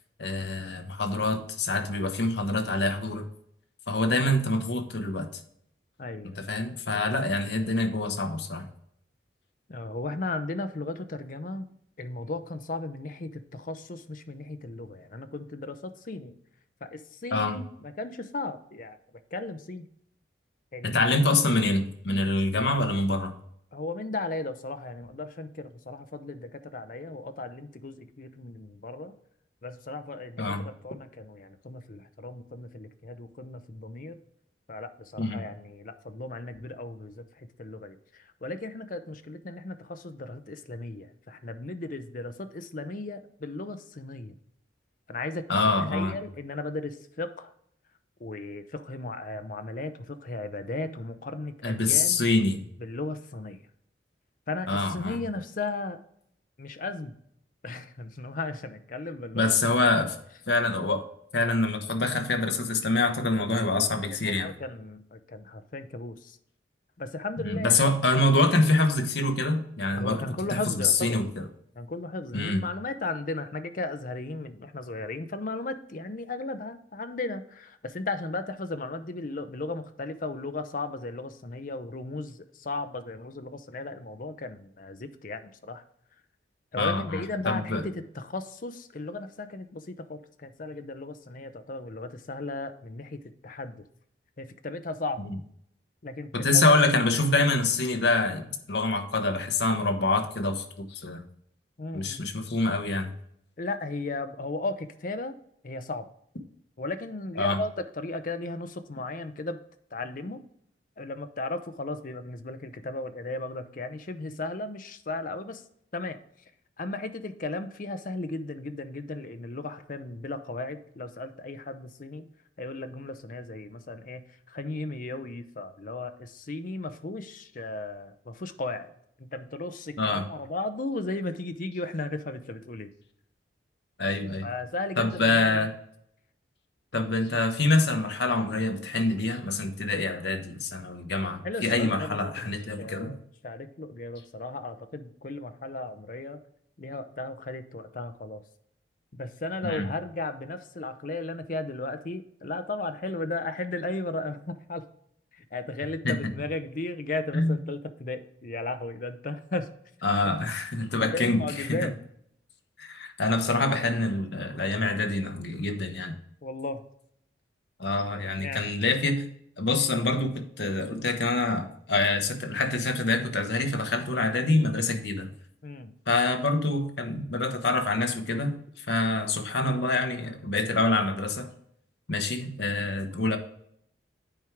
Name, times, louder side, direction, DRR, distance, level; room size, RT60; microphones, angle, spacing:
voice 1, 0.2-3.3 3.9-5.3 6.2-8.7 17.3-17.6 20.8-23.3 30.4-30.6 35.2-35.5 45.5-46.2 51.6-52.6 54.7-55.2 59.3-60.1 60.5-61.0 61.3-64.5 67.4-71.4 72.3-72.6 86.8-87.8 96.3-101.2 101.9-103.1 107.4-107.6 130.0-130.3 134.0-134.5 135.0-135.7 136.9-143.1 149.6-149.9 156.0-156.2 157.3-157.6 160.0-161.4 161.7-161.8 162.8-166.2 167.8-169.3 169.6-175.3 176.1-181.5 182.1-183.4, left 2 dB, 65° left, 6 dB, 0.9 m, -26 dB
voice 2, 6.0-6.5 6.9-7.1 9.7-11.7 12.0-16.4 16.8-19.9 20.7-21.4 23.7-29.1 29.6-34.2 34.7-44.3 45.1-45.4 45.8-47.5 48.2-52.2 52.8-53.6 54.5-56.0 56.6-57.1 57.6-59.5 59.8-60.1 61.4-61.5 64.1-66.4 67.0-67.8 69.9-71.2 71.8-85.8 86.7-87.8 88.1-93.8 94.4-95.2 96.0-96.8 101.8-102.3 103.6-105.3 105.6-106.1 106.8-109.6 109.9-110.4 111.0-115.6 115.9-116.2 116.8-122.2 122.6-128.9 129.2-132.9 134.4-135.7 141.4-142.5 142.8-143.2 143.4-146.4 146.8-148.4 149.1-154.8 155.3-159.7 161.0-162.0 166.4-166.8 168.4-168.7 175.6-175.9, left 2 dB, 45° left, 9 dB, 0.6 m, -35 dB
8.9 x 4.5 x 3.5 m, 0.68 s
head